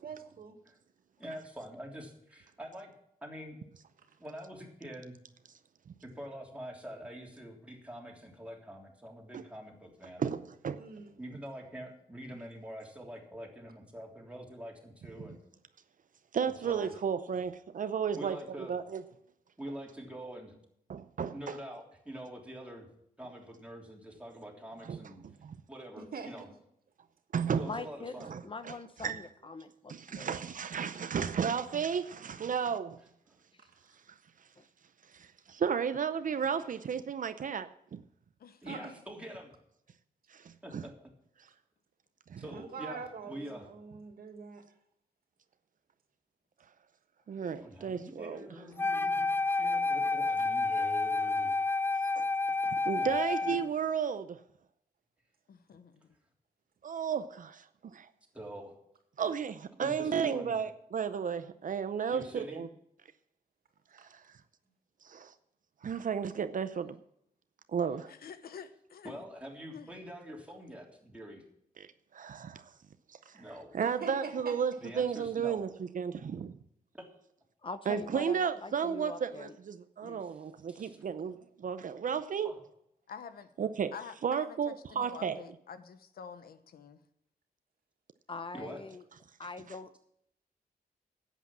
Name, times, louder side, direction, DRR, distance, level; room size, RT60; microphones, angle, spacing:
voice 1, 0.0-0.6 10.8-11.1 16.7-17.3 26.0-26.5 38.7-38.9 42.5-44.6 73.8-74.6, right 5 dB, 75° right, 4 dB, 2.1 m, -44 dB
voice 2, 1.2-2.9 3.2-3.6 4.2-5.1 6.0-10.4 11.2-15.4 16.4-17.0 18.1-18.7 19.6-20.5 21.3-22.9 23.2-25.2 25.7-26.5 27.6-28.3 33.9-34.0 38.6-39.5 40.6-40.9 42.4-43.7 47.5-51.5 52.9-53.2 53.4-53.6 58.3-58.7 59.8-60.6 62.1-62.6 69.0-71.4 73.3-73.7 74.8-75.6 76.9-77.0 80.2-81.0 82.4-82.6 88.5-88.8, equal, 10° right, -1 dB, 3.4 m, -45 dB
voice 3, 10.2-10.8 16.3-18.4 18.7-19.0 20.9-21.6 24.8-25.0 25.4-25.6 27.3-27.7 28.3-28.4 28.6-28.7 29.0-29.2 29.9-33.0 35.1-38.0 40.3-40.8 42.3-42.4 47.3-48.5 52.1-52.2 52.7-54.4 56.8-57.7 57.9-58.1 59.2-62.7 63.9-64.2 65.0-65.3 65.8-67.0 67.7-68.1 71.8-71.9 72.1-72.7 73.1-73.4 73.7-76.5 77.9-82.5 83.6-83.9 84.2-85.4, right 7 dB, 60° right, 11 dB, 0.6 m, -33 dB
voice 4, 27.6-30.4 33.5-33.7 34.6-34.7 77.6-79.6 80.0-80.2 88.3-89.0 89.4-90.0, left 3 dB, 35° left, 11 dB, 0.8 m, -43 dB
voice 5, 38.4-38.8 55.5-56.0 68.1-69.2 69.7-69.9 83.1-83.5 83.9-87.0, left 7 dB, 85° left, 11 dB, 1.0 m, -48 dB
Wind instrument woodwind instrument, 48.8-53.7, left 3 dB, 15° left, 0.4 m, -29 dB
11.0 x 8.3 x 7.4 m, 0.74 s
wide cardioid pair, 100°, 15 cm